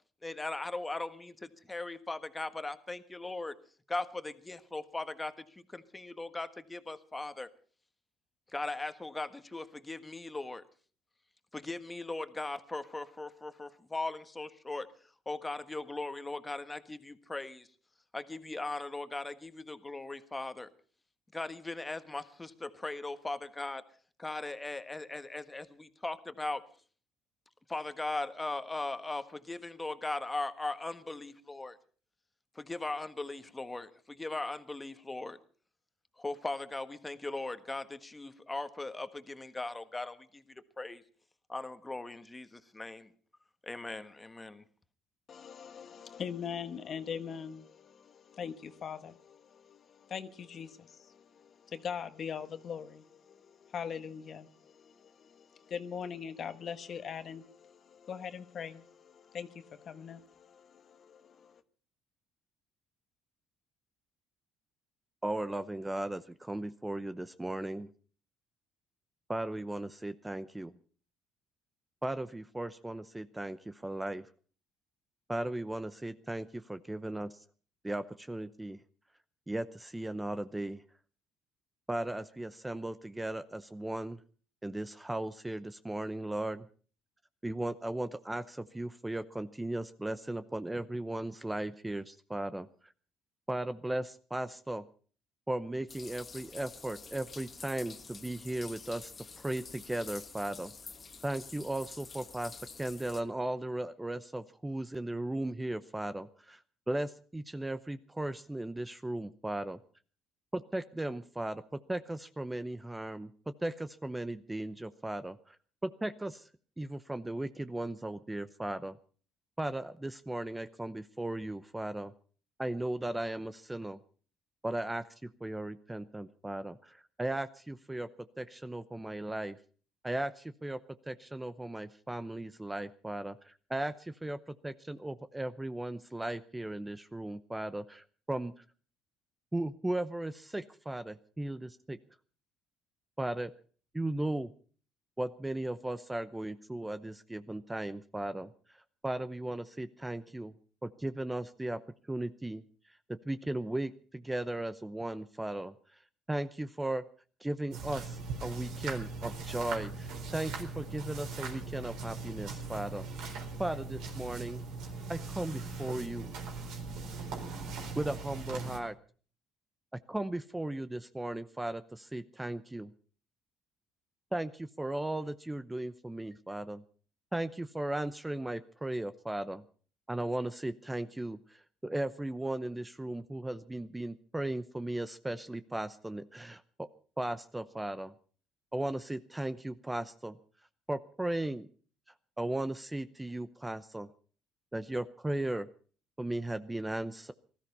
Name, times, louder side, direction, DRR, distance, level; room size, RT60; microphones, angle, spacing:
voice 1, 0.2-3.5 3.9-7.5 8.5-10.6 11.5-14.9 15.2-17.7 18.1-20.7 21.3-23.8 24.2-26.6 27.7-31.8 32.5-35.4 36.2-41.0 41.5-43.1 43.7-44.6, left 2 dB, 15° left, 10 dB, 1.5 m, -39 dB
voice 2, 45.3-61.6, left 7 dB, 50° left, 10 dB, 1.3 m, -42 dB
voice 3, 65.2-67.9 69.3-70.8 72.0-74.3 75.3-77.3 77.8-78.8 79.5-80.8 81.9-84.2 84.6-86.7 87.4-92.7 93.5-94.8 95.5-99.1 99.4-100.7 101.2-102.5 102.8-109.8 110.5-111.6 111.9-115.6 115.8-116.5 116.8-119.0 119.6-122.1 122.6-124.0 124.6-128.1 128.4-129.6 130.0-130.8 131.1-138.5 139.5-142.0 143.2-143.5 143.9-144.5 145.2-150.5 150.8-151.8 152.1-152.6 153.1-155.7 156.3-157.0 157.4-163.1 163.6-164.6 165.1-166.3 168.0-168.9 170.1-172.9 174.3-176.8 177.3-179.6 180.1-186.9 187.2-188.1 188.7-190.4 190.9-191.7 192.4-194.1 194.7-195.7 196.2-197.3, right 1 dB, 10° right, 12 dB, 0.7 m, -36 dB
Tub close, 95.9-103.2, left 4 dB, 30° left, 1.8 m, -48 dB
sound 1, 157.7-168.8, right 4 dB, 75° right, 4.1 m, -40 dB
19.0 x 13.5 x 5.5 m, 0.43 s
cardioid pair, 95°, 0 cm